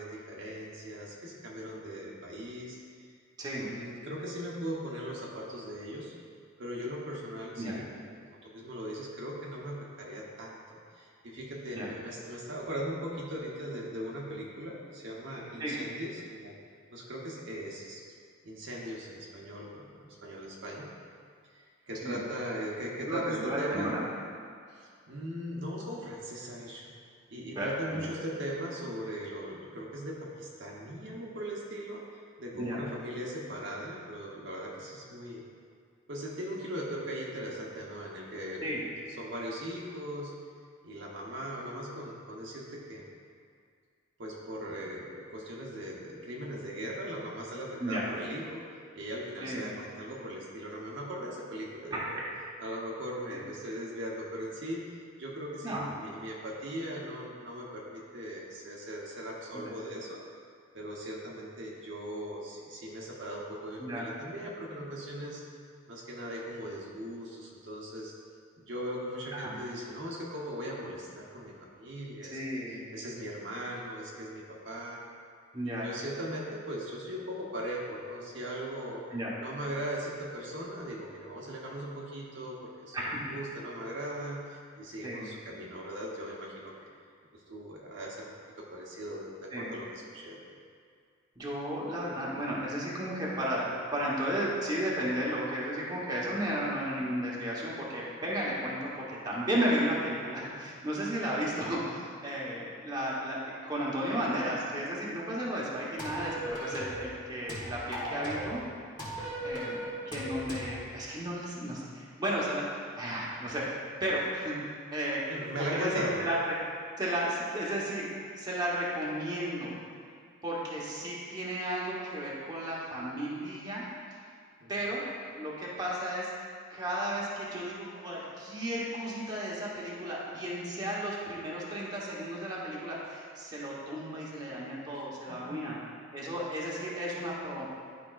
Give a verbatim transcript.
diferencias, que se cambiaron de de país, Sí, y creo que sí me puedo poner en los zapatos de ellos, pero yo en lo personal, ya, sí, como tú mismo lo dices, creo que no me afectaría tanto. Y fíjate, ya. me me es me estaba acordando un poquito ahorita de de una película que se llama Sí, Incendios, como, pues, creo que es es Incendios en español, como en español de España, que sí. trata, eh, que que ¿Es una trata este película tema. española? Mm, no, es como francesa, de hecho. Y y trata Okey, mucho este tema sobre lo lo creo que es de pakistaní, algo por el estilo, de cómo una ya, familia es separada, pero la verdad que sí es muy, pues, eh, tiene un giro de tuerca ahí interesante, ¿no? En el que sí, son varios hijos y la mamá, o nada más con con decirte que, pues, por, eh, cuestiones de de crímenes de guerra, la mamá sale afectada ya, por el hijo, y ella al final se da sí, cuenta, algo por el estilo. No, me me acordé de esa película, digo, a lo mejor me me estoy desviando, pero en sí, yo creo que sí, mi no, mi mi empatía no no me permite se ser ser ya, absolvo de eso, pero ciertamente yo sí sí me he separado un poco de mi familia ya, también, porque en ocasiones, más que nada, hay como disgustos. Entonces, yo veo que mucha gente ajá, dice: "No, es que cómo voy a molestar con mi familia, es que sí, ese es mi hermano, es que es mi papá". Y yo ya, ciertamente, pues, yo soy un poco parejo, ¿no? Si algo ya, no me agrada de cierta persona, digo: "Mira, vamos a alejarnos un poquito porque esto no me gusta, no me agrada", y seguimos sí, nuestro camino, ¿verdad? Yo me imagino que que, pues, tú ha de ser un poquito parecido de de acuerdo a sí. lo que escuché de ti. Yo, la verdad, bueno, es decir, como que para para entonces sí depende de lo que es decir, como que eso me da una investigación, porque venga, le cuento, porque también me vi una película, no sé si la ha visto, eh, la la con Antonio Banderas, que es decir, no pasa lo de Spike ni nada de eso, pero pues el el que la piel que habito, eh, que en donde es que no les no sé, bueno, se la ah, no sé, pero, eh, Sí, me la han es decir, se contado. la re se la es decir, se la recomiendo. Porque sí tiene algo que ver con la familia, Ujú. pero lo que pasa es, cada vez que yo digo cualquier cosita de esa película, bien sea los primeros treinta segundos de la película, se lo tumba y se le daña todo, se lo arruina. Eso, es decir, es una pro.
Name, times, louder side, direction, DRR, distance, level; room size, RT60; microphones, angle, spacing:
voice 1, 0.0-2.8 3.5-6.1 6.6-16.5 16.9-18.0 18.4-20.9 21.5-23.9 24.7-26.9 27.3-32.0 32.4-35.4 36.1-38.7 39.0-40.3 40.8-43.0 44.2-48.6 48.9-52.2 52.6-54.9 55.2-60.2 60.7-65.4 65.9-68.1 68.6-72.4 72.7-75.0 75.6-79.1 79.4-83.0 83.3-86.9 87.3-90.4 109.2-109.6 115.3-116.3 124.6-124.7 135.3-135.6, equal, 60° right, -3 dB, 1.0 m, -39 dB
voice 2, 3.4-3.7 7.6-7.7 11.7-11.9 15.6-15.8 22.0-22.2 23.1-24.0 27.5-28.1 32.6-32.8 38.6-38.8 47.8-48.0 49.4-49.7 51.9-52.2 53.3-53.4 55.6-55.9 59.5-59.8 63.8-64.0 69.3-69.6 72.3-73.2 75.5-75.9 79.1-79.3 82.9-83.2 85.0-85.2 89.5-89.7 91.4-108.6 109.4-112.7 113.0-113.7 114.0-114.6 114.9-115.2 115.7-116.5 117.0-118.1 118.4-119.8 120.4-123.9 124.7-125.0 125.3-126.3 126.7-135.8 136.1-137.6, equal, 20° right, -6 dB, 1.1 m, -34 dB
sound 1, 106.0-107.0 107.5-108.6 109.0-110.8, right 1 dB, 20° left, 1.4 m, -37 dB
11.5 x 5.1 x 2.5 m, 2.2 s
head